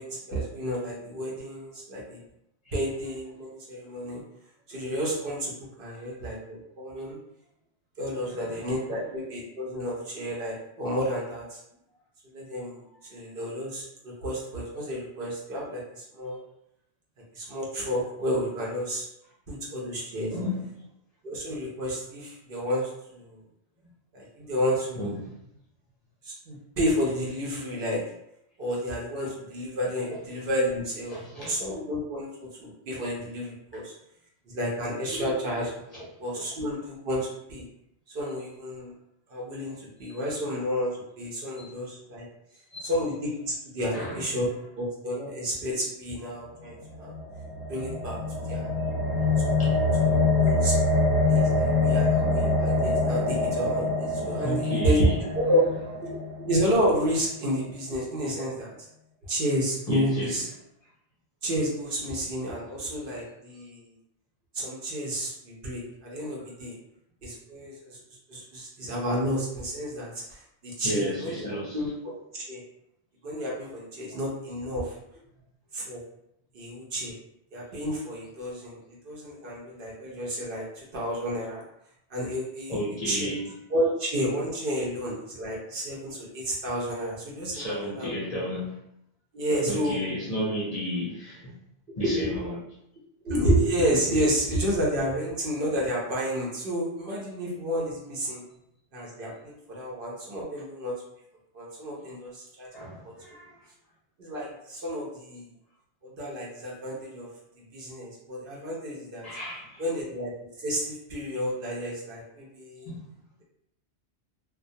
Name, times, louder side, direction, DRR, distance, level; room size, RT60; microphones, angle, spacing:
voice 1, 0.0-2.2 2.7-4.2 4.7-7.2 8.0-11.6 12.3-12.8 13.1-16.4 17.3-19.1 19.5-20.3 21.2-23.4 24.1-25.1 26.2-28.0 28.6-33.9 34.5-35.7 36.2-37.6 38.1-38.9 39.3-42.3 42.8-47.1 47.7-48.2 48.5-48.7 49.4-50.7 51.3-55.1 55.4-55.6 56.0-58.7 59.3-60.5 61.4-63.9 64.5-66.8 67.2-68.0 68.3-72.6 73.2-75.0 75.7-76.0 76.5-77.1 77.5-81.6 82.1-82.8 83.1-83.3 83.7-88.1 89.3-90.0 92.0-92.3 93.2-98.4 98.9-101.0 101.5-103.1 104.2-105.5 106.0-107.3 107.6-109.3 109.8-112.9, equal, 60° right, -3 dB, 0.8 m, -30 dB
voice 2, 8.1-8.8 20.3-20.8 25.0-25.4 31.1-31.6 35.9-36.0 40.1-40.2 41.6-41.7 42.7-42.9 43.9-44.3 49.6-49.7 54.4-55.2 59.9-60.4 70.8-71.8 82.7-83.5 87.5-88.8 89.7-91.5 92.0-92.6 102.7-103.6 109.2-109.8 112.9-113.0, equal, 45° left, -6 dB, 0.6 m, -33 dB
sound 1, 46.9-57.1, left 2 dB, 85° right, 1.1 m, -25 dB
2.2 x 2.1 x 2.6 m, 0.77 s
omnidirectional pair, 1.1 m